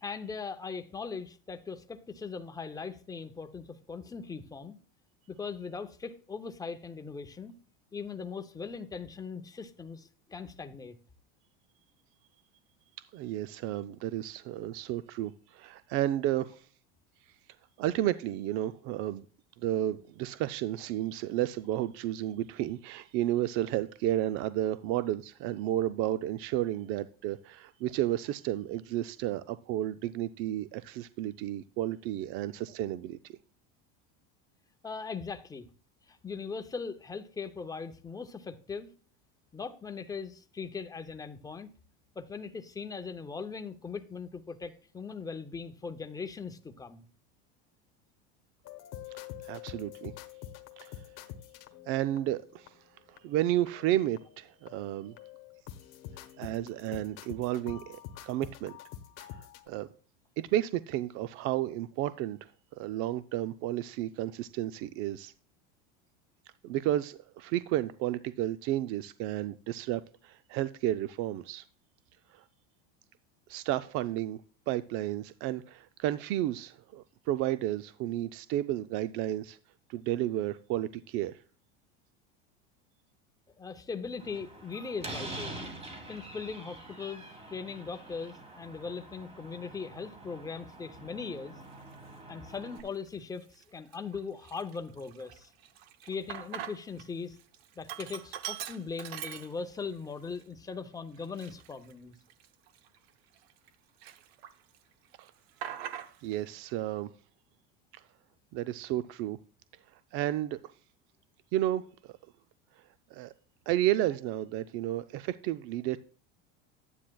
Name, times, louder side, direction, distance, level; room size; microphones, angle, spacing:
voice 1, 0.0-4.8 5.3-7.5 7.9-11.0 34.8-35.7 36.1-38.9 39.5-41.7 42.2-47.1 83.6-85.6 86.1-91.5 92.3-95.5 96.0-97.4 97.8-102.2, left 5 dB, 10° left, 0.6 m, -40 dB
voice 2, 13.1-16.7 17.8-19.3 19.6-33.3 49.1-50.1 50.8-51.0 51.9-52.8 53.1-55.1 56.4-58.7 59.2-59.9 60.4-65.3 66.6-71.6 72.3-72.4 73.5-74.4 74.7-79.6 79.9-81.4 105.2-105.3 106.2-107.1 107.9-108.0 108.5-109.4 109.9-110.6 111.5-112.2 113.1-113.3 113.7-116.0, right 13 dB, 45° right, 0.4 m, -32 dB
sound 1, 48.6-52.7 53.2-53.3 53.7-54.4 54.7-59.7, left 11 dB, 55° left, 1.1 m, -47 dB
Slam, 84.2-92.8, right 2 dB, 20° right, 1.6 m, -45 dB
Sink (filling or washing), 91.8-92.0 92.6-93.2 93.5-93.6 93.9-97.1 97.4-99.9 100.4-100.5 101.2-103.7 104.0-104.8 105.1-106.4, right 10 dB, 80° right, 0.8 m, -43 dB
11.5 x 9.6 x 2.3 m
supercardioid pair, 135°, 31 cm